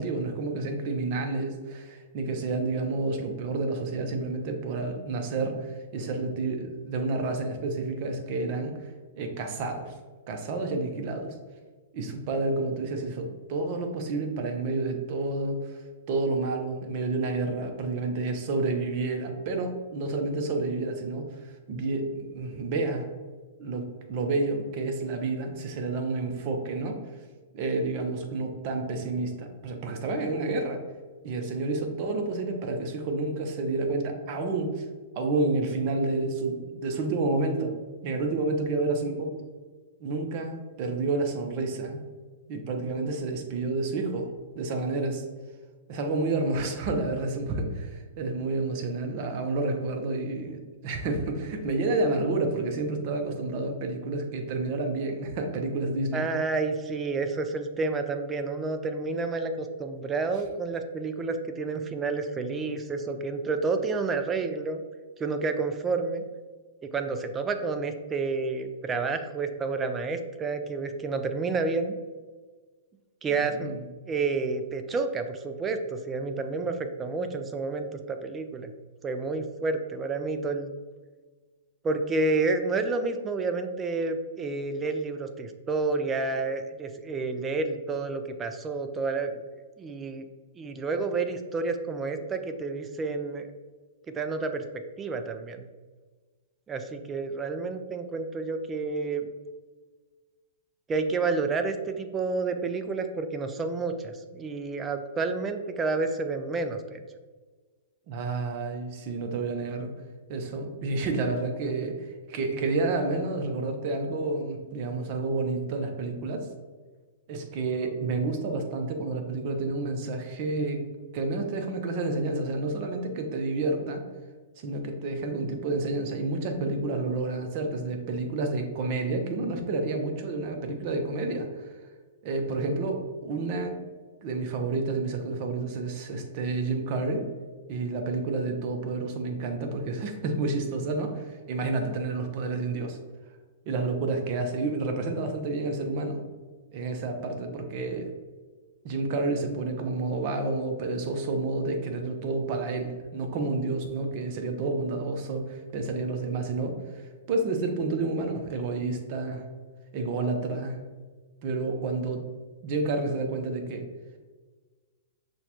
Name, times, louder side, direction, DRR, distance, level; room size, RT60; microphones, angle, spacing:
voice 1, 0.0-9.9 10.3-11.4 11.9-15.8 16.1-23.1 23.6-27.0 27.5-30.8 31.2-34.8 35.1-37.7 38.0-39.4 40.0-42.0 42.5-44.3 44.5-45.2 45.9-56.3 73.5-73.8 108.1-109.9 110.3-116.5 117.3-120.8 121.1-124.0 124.6-131.7 132.2-133.8 134.2-137.3 137.7-143.0 143.7-146.2 146.7-148.1 148.8-159.4 159.9-160.8 161.4-162.2 162.6-163.8, right 3 dB, 50° right, 4 dB, 0.7 m, -30 dB
voice 2, 56.1-64.8 65.2-66.2 66.9-71.9 73.2-73.8 74.1-78.7 79.0-80.7 81.8-89.4 89.8-90.2 90.6-93.5 94.1-94.6 95.0-95.7 96.7-99.3 100.9-107.0, right 3 dB, 20° right, 8 dB, 0.4 m, -30 dB
6.2 x 2.3 x 2.9 m, 1.4 s
hypercardioid pair, 120°, 0 cm